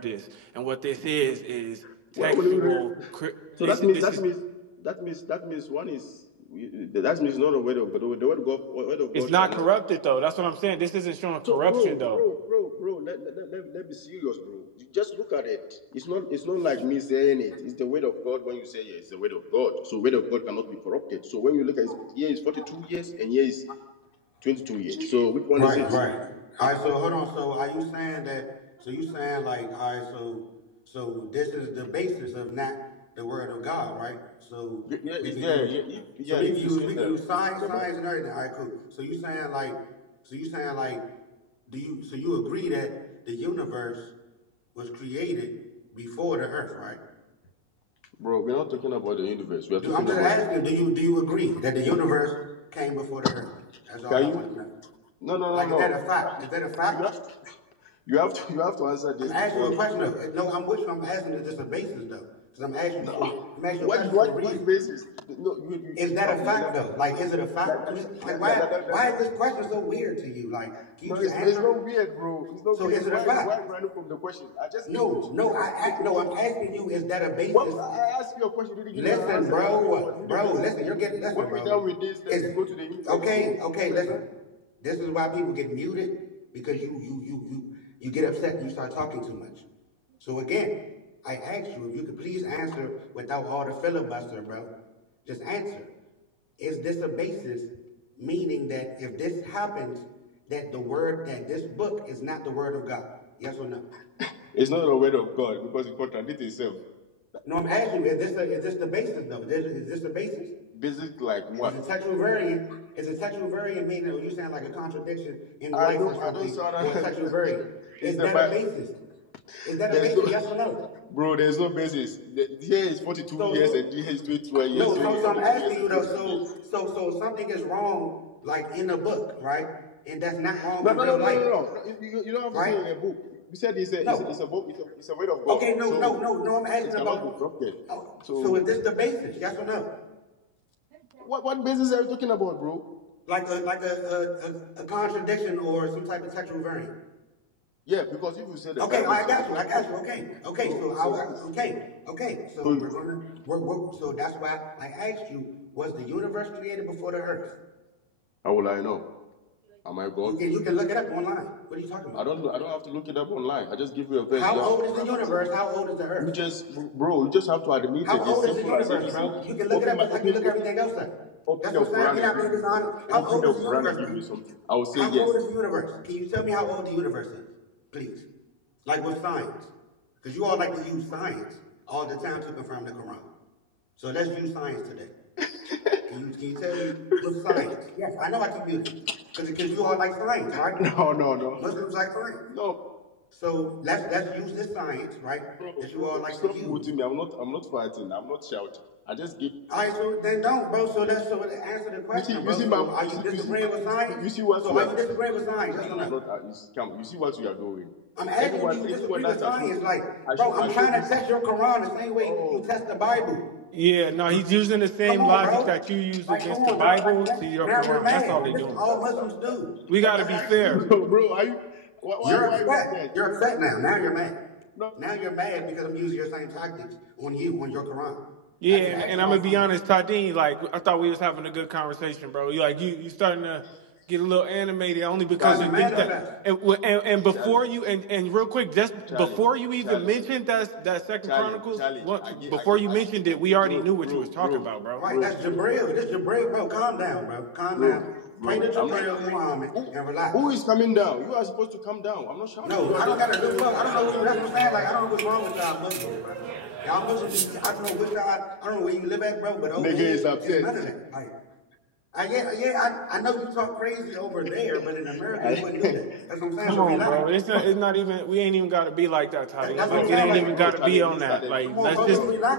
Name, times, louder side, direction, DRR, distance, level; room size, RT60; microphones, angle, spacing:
voice 1, 0.0-1.8 2.2-2.9 3.2-3.3 3.6-4.0 9.1-12.2 213.7-218.8 219.9-220.8 228.6-233.6 234.1-236.1 236.4-245.0 266.6-272.2, right 9 dB, 80° right, 9 dB, 2.5 m, -24 dB
voice 2, 2.2-3.1 3.6-4.4 4.8-6.1 6.5-9.7 11.5-23.6 24.4-25.8 34.8-36.5 36.8-37.1 37.6-37.8 48.2-50.5 53.2-53.3 54.1-54.5 55.2-55.9 56.2-56.3 56.9-57.1 57.4-57.6 58.1-60.0 63.0-63.3 63.8-65.0 65.3-66.0 66.2-66.7 67.7-68.0 68.3-69.1 71.0-74.9 75.4-75.5 77.5-79.7 80.0-80.5 81.3-83.6 84.1-84.2 104.2-106.8 110.7-111.7 115.7-117.3 118.0-118.5 119.5-120.4 121.1-125.7 126.3-126.4 130.5-135.6 135.9-136.2 137.0-137.7 138.2-138.6 141.2-142.8 147.9-149.4 149.7-149.8 150.6-151.2 151.6-151.7 152.6-152.9 158.4-159.0 159.9-160.3 162.1-164.7 164.9-165.1 166.2-169.3 169.7-170.5 171.5-172.8 173.1-174.4 174.7-175.3 185.4-186.2 186.7-187.7 189.1-189.2 190.5-191.6 192.5-192.7 195.6-198.7 199.1-199.5 202.1-203.6 203.8-204.9 205.7-207.9 208.4-209.7 210.3-211.0 212.2-212.6 214.3-214.4 218.9-219.3 220.0-223.1 224.8-224.9 235.4-236.2 237.3-237.6 239.1-239.4 239.8-240.1 241.3-243.0 243.6-244.7 245.1-245.6 247.8-248.0 248.4-249.0 249.7-249.9 250.3-253.2 253.4-253.6 253.9-254.2 259.8-260.7 265.1-266.0 266.7-266.8 267.5-267.6 269.7-271.6 272.1-272.5, left 7 dB, 60° left, 6 dB, 2.3 m, -27 dB
voice 3, 25.6-26.2 26.5-28.4 28.8-30.4 30.9-32.8 33.2-34.2 34.5-34.8 35.2-35.7 36.3-38.7 39.0-39.7 40.3-41.0 41.7-42.9 43.3-44.0 44.8-45.5 45.9-47.0 49.8-52.3 52.7-53.4 53.9-54.6 55.5-57.0 59.2-62.2 62.6-63.3 63.6-64.6 66.0-68.6 68.9-70.7 71.0-71.7 72.8-73.5 74.9-77.7 78.9-81.7 82.3-82.5 83.1-84.2 84.8-86.1 86.5-87.6 88.0-89.5 90.3-90.7 91.2-94.7 95.3-95.8 96.6-97.6 98.2-100.0 100.5-103.0 103.4-103.8 107.4-110.5 111.6-116.5 116.8-117.6 118.0-118.8 119.7-120.8 123.4-123.8 124.6-126.4 126.7-128.1 128.4-129.7 130.1-131.4 132.5-132.7 134.0-134.2 135.5-137.2 137.9-138.0 138.4-139.9 143.3-146.9 148.8-151.8 152.1-153.2 153.4-155.5 155.7-157.4 160.2-162.2 164.3-166.2 168.1-171.1 171.6-174.2 174.9-177.4 177.9-178.1 178.9-179.5 180.2-181.4 181.9-183.2 184.0-185.1 186.1-186.9 187.2-187.7 188.0-189.0 189.4-190.8 191.6-192.6 193.4-195.4 195.8-196.8 199.7-204.2 204.6-206.1 208.2-210.0 210.3-213.4 215.1-215.7 216.3-219.7 220.2-220.9 222.2-222.9 223.1-224.3 225.0-226.9 227.2-228.2 228.7-229.6 235.2-236.2 245.0-248.0 248.4-250.3 252.6-256.4 256.8-260.2 260.4-261.3 262.1-266.0 266.3-267.3 269.6-270.5 271.7-272.5, left 3 dB, 80° left, 3 dB, 4.1 m, -27 dB
sound 1, 252.7-258.2, right 8 dB, 60° right, 1.7 m, -34 dB
28.0 x 20.0 x 7.5 m, 1.1 s
omnidirectional pair, 3.5 m